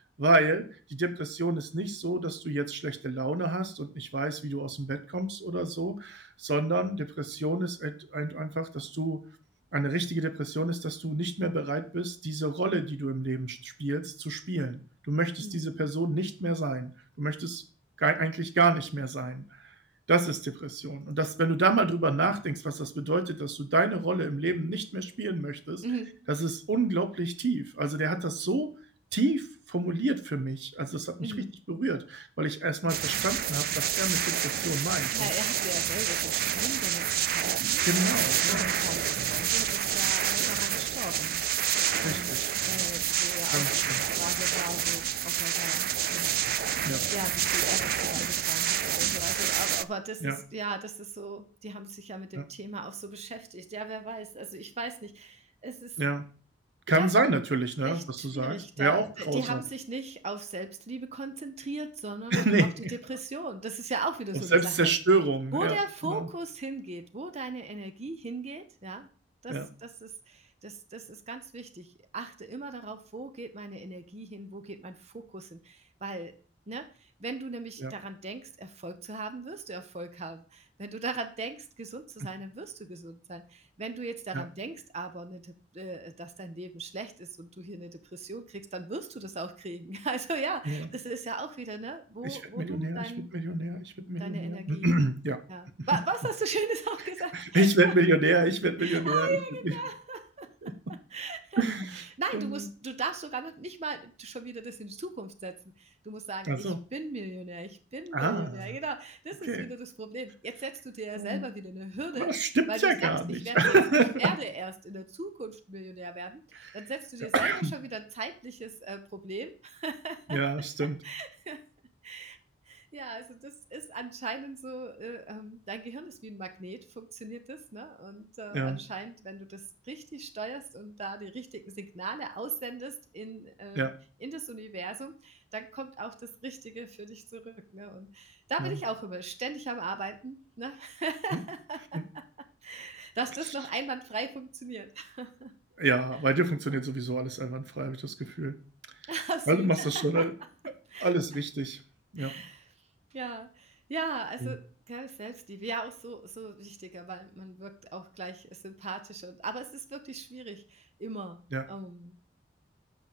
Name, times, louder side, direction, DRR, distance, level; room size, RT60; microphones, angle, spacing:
voice 1, 0.2-9.2 9.7-14.8 15.1-16.9 17.2-17.6 18.0-19.4 20.1-25.8 26.3-28.8 29.1-31.3 31.7-35.3 37.8-38.7 42.0-42.4 43.5-44.0 46.8-47.0 50.2-50.4 52.3-52.4 56.0-56.2 56.9-59.6 62.3-62.9 64.5-65.8 66.0-66.3 69.5-69.7 77.8-77.9 84.3-84.4 90.7-90.9 92.2-95.4 95.8-95.9 97.5-99.4 99.6-99.7 100.6-100.7 101.6-102.0 102.3-102.6 106.5-106.8 108.1-108.7 109.4-109.7 111.1-111.5 112.2-114.1 117.3-117.7 120.3-121.0 128.5-128.8 133.7-133.9 138.6-138.8 141.3-141.4 141.9-142.0 145.8-148.6 149.5-150.3 151.0-151.8 152.1-152.3 154.4-154.5 161.5-161.6, right 2 dB, 70° right, 11 dB, 0.9 m, -28 dB
voice 2, 25.8-26.2 31.2-31.5 35.1-37.9 38.5-46.4 46.6-46.7 47.1-56.0 56.9-57.1 57.8-65.0 65.5-69.1 69.4-76.4 76.7-93.3 94.2-95.1 95.5-97.9 98.8-101.7 101.9-112.3 112.7-113.8 114.2-120.4 121.0-121.6 122.0-122.4 122.7-133.9 134.2-142.2 142.6-145.5 146.7-146.8 149.1-150.3 150.9-151.1 152.2-152.7 153.1-162.2, right 3 dB, 35° right, 9 dB, 0.8 m, -38 dB
sound 1, 32.9-49.8, right 11 dB, 55° right, 0.4 m, -28 dB
6.9 x 5.7 x 7.5 m, 0.38 s
head